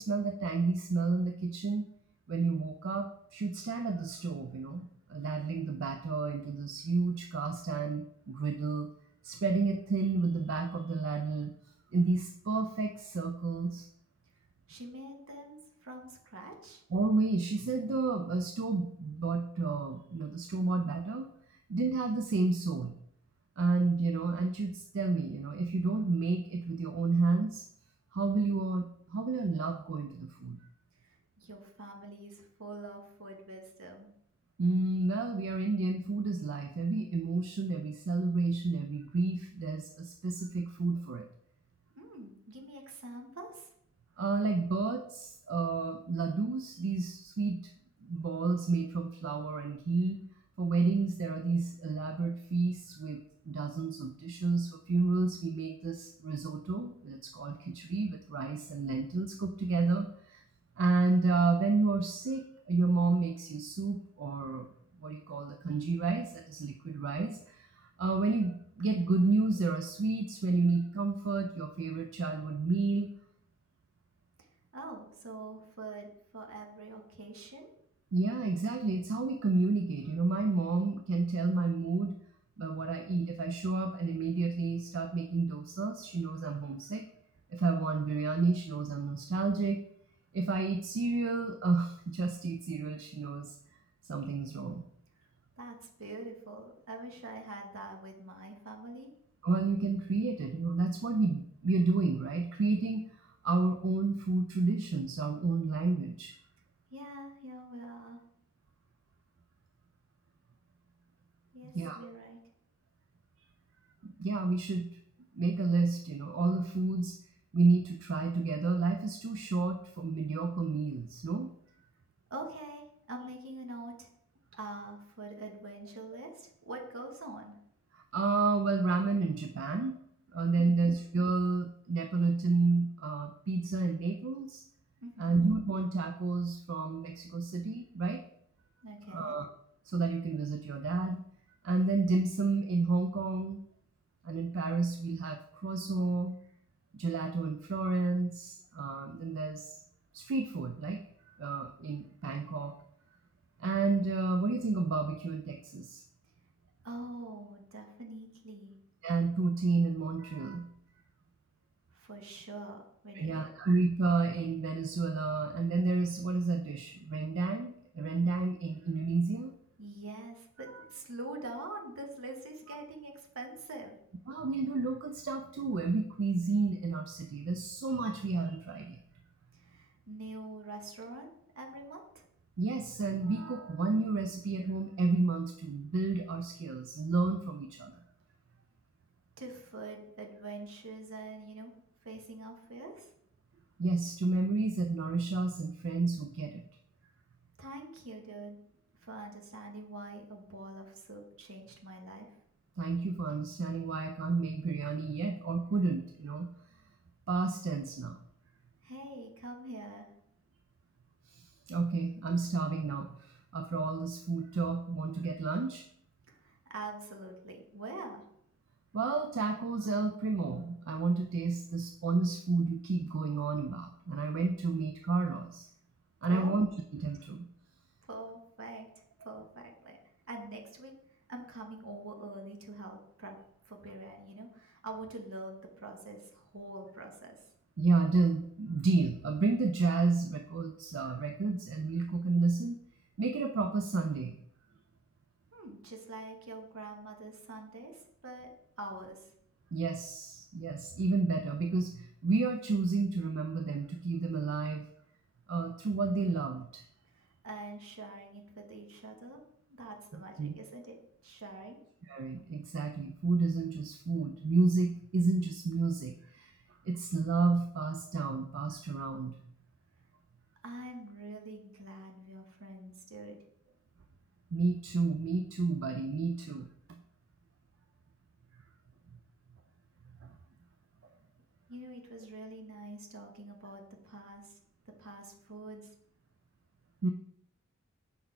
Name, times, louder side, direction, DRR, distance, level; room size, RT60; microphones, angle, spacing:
voice 1, 0.0-1.8 2.3-8.9 9.2-11.5 11.9-13.9 16.9-21.3 21.7-22.9 23.6-27.6 28.1-30.6 34.6-41.3 44.2-47.6 48.0-50.2 50.6-60.4 60.8-64.7 65.0-73.1 78.1-82.1 82.6-87.0 87.5-89.8 90.3-93.6 94.1-94.9 99.4-103.1 103.4-106.3 111.7-112.0 114.2-114.9 115.3-117.1 117.5-121.5 127.9-129.9 130.3-134.6 135.2-138.2 139.1-139.5 139.9-141.2 141.6-143.6 144.2-146.4 146.9-149.8 150.1-151.0 151.3-152.7 153.6-156.0 159.0-160.7 163.1-169.5 170.7-170.8 174.3-179.0 182.6-187.9 193.8-196.6 202.8-206.5 207.3-208.2 211.3-215.8 218.9-225.7 226.2-227.5 237.8-242.8 243.2-244.4 249.7-254.9 255.5-256.8 260.4-260.5 262.1-266.5 266.8-269.4 274.5-277.0 280.2-280.4 287.0-287.1, right 3 dB, 60° right, 6 dB, 0.4 m, -31 dB
voice 2, 14.7-16.8 31.0-34.1 41.9-43.7 74.7-77.7 95.6-99.1 106.9-108.2 111.5-112.4 122.3-124.1 124.5-127.5 130.6-130.9 135.0-135.4 138.8-139.4 156.8-158.8 161.9-163.5 169.8-174.0 179.5-182.3 189.4-191.7 192.0-193.1 197.6-198.6 199.0-202.3 208.8-210.1 216.4-218.2 226.3-226.5 228.0-230.0 230.3-230.9 231.3-233.4 233.6-237.4 245.5-248.5 248.8-249.3 257.1-259.4 259.7-261.0 261.2-261.8 270.6-273.4 281.7-284.5 285.0-285.9, right 2 dB, 80° right, 3 dB, 1.1 m, -45 dB
5.6 x 4.1 x 4.3 m, 0.68 s
head